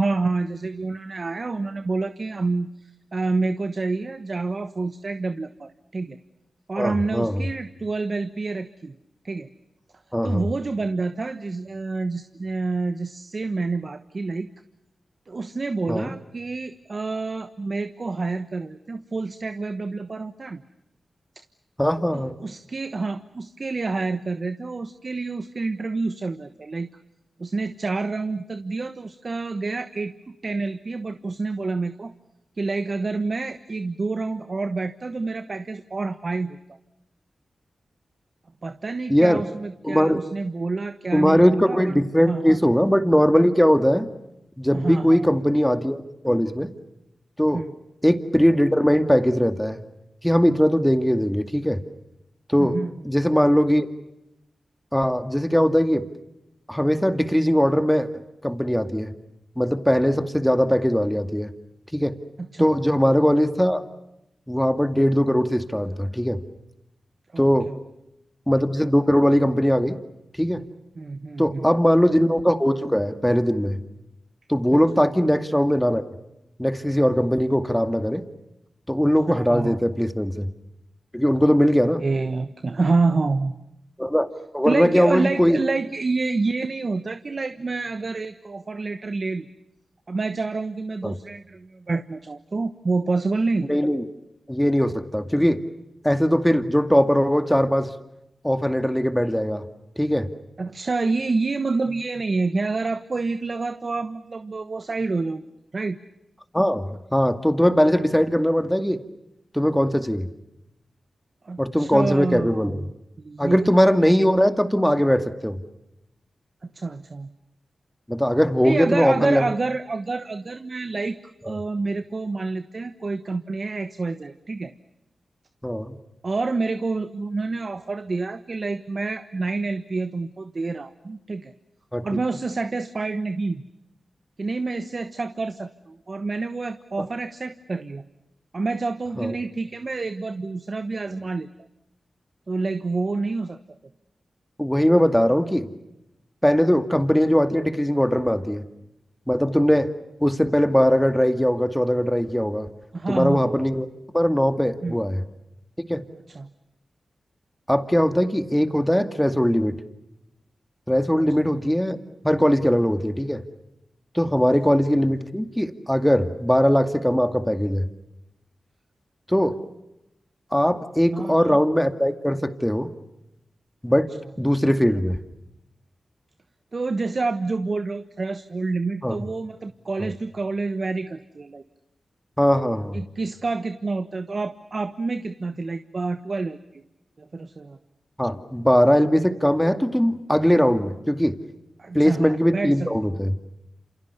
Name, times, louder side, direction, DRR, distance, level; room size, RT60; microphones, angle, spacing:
voice 1, 0.0-6.2 6.7-8.9 9.2-9.5 10.2-14.5 15.3-20.6 22.1-26.9 27.4-32.1 32.6-36.6 38.6-41.9 42.2-42.6 44.8-45.3 47.5-47.7 52.6-52.9 62.5-62.7 67.3-67.8 70.9-71.7 74.7-74.8 79.3-79.8 82.0-83.5 84.6-89.5 90.1-93.7 100.6-105.5 105.7-106.0 111.4-112.9 113.2-113.7 116.6-117.3 118.6-121.2 121.4-124.7 126.2-131.5 132.0-133.6 134.4-138.0 138.5-141.5 142.5-143.6 152.9-153.5 154.8-155.0 156.3-156.5 171.1-171.6 176.7-181.6 182.9-186.8 187.2-187.8 191.8-192.9, right 3 dB, 50° right, 11 dB, 1.2 m, -28 dB
voice 2, 6.8-7.4 10.1-10.4 15.9-16.1 21.8-22.4 39.1-39.4 39.8-40.2 41.1-44.1 44.6-46.7 47.4-47.6 48.0-49.8 50.2-51.8 52.5-52.8 53.0-53.9 54.9-56.0 56.7-58.1 58.4-59.1 59.6-61.5 61.9-62.2 62.6-63.8 64.5-66.4 67.4-67.7 68.5-70.0 70.4-70.6 71.4-73.8 74.5-76.0 76.6-78.2 78.9-80.5 81.1-82.0 84.0-85.6 91.0-91.2 93.7-94.1 94.5-95.6 96.0-97.9 98.4-99.6 100.0-100.3 106.5-109.0 109.5-110.3 111.6-112.8 113.4-115.6 118.1-119.5 121.5-121.6 125.6-126.0 131.9-132.1 139.2-139.3 144.6-145.7 146.4-148.6 149.3-149.9 150.2-152.7 153.1-153.9 154.1-155.2 155.9-156.0 157.7-159.7 160.9-162.0 162.2-163.4 164.1-167.9 169.3-169.6 170.5-172.9 173.8-174.1 174.4-175.2 179.0-179.2 180.0-180.1 182.4-183.0 188.2-191.4 191.9-193.3, equal, 5° left, 8 dB, 2.3 m, -20 dB
28.0 x 27.5 x 6.8 m, 0.87 s
cardioid pair, 50°, 0 cm